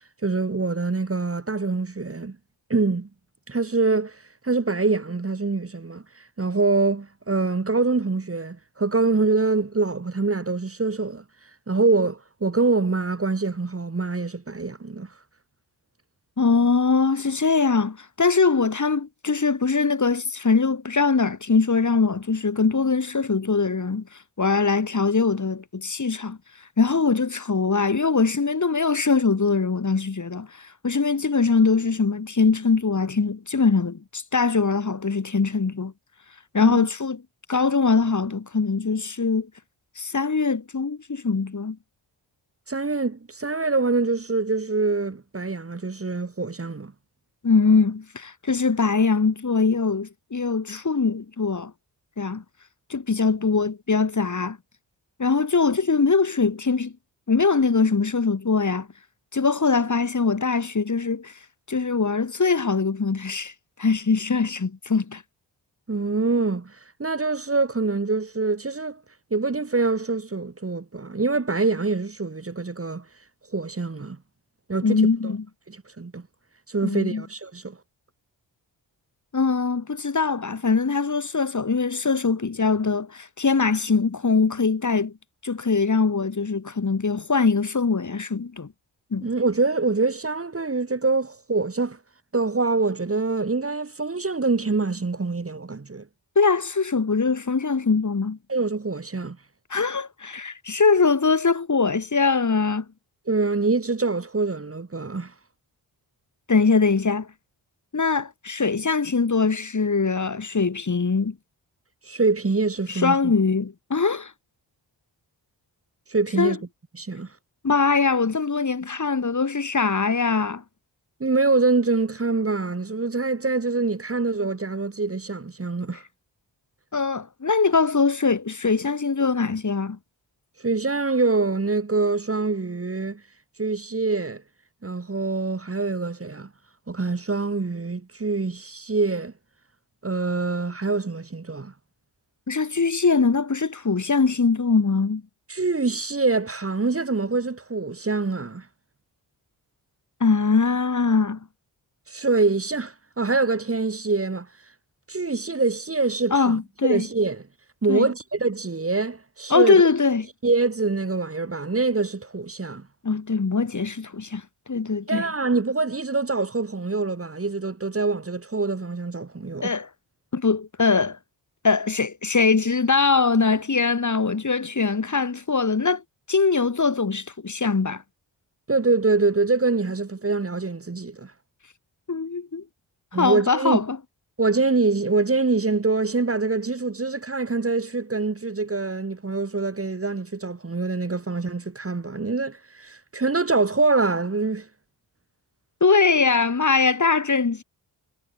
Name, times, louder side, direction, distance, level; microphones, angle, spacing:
voice 1, 0.2-2.4 2.7-3.1 3.5-4.2 4.4-6.0 6.4-11.2 11.7-15.1 36.6-36.9 42.7-46.9 65.9-66.7 67.0-69.0 69.3-73.0 73.5-74.2 74.7-75.0 75.7-76.2 76.7-77.8 89.2-92.0 92.3-96.0 98.5-99.4 103.3-105.3 112.0-113.3 116.1-116.6 117.0-117.3 121.2-126.0 130.6-133.2 133.6-134.4 134.8-136.5 136.9-139.3 140.0-141.7 145.5-148.6 152.1-154.5 155.1-157.4 157.8-159.8 160.4-162.9 165.1-169.7 178.7-181.3 183.1-183.8 184.4-194.7, right 3 dB, 30° right, 1.7 m, -24 dB
voice 2, 16.4-24.0 24.4-26.4 26.8-35.9 36.5-37.2 37.5-39.5 40.0-41.8 47.4-51.7 52.2-52.4 52.9-54.6 55.2-56.9 57.3-58.9 59.3-61.3 61.7-63.5 63.8-65.2 74.8-75.5 76.8-77.2 79.3-85.1 85.4-88.7 89.1-89.3 96.4-98.4 99.7-102.9 106.5-107.3 107.9-111.4 112.9-114.3 116.4-116.6 117.6-120.6 126.9-130.0 142.5-145.2 150.2-151.4 156.3-157.1 157.9-158.1 159.5-160.3 163.0-164.4 164.7-165.3 169.6-169.9 170.3-171.2 171.6-176.0 176.3-178.0 182.1-182.6 183.1-184.0 195.8-197.6, left 4 dB, 40° left, 2.4 m, -22 dB
cardioid pair, 45°, 47 cm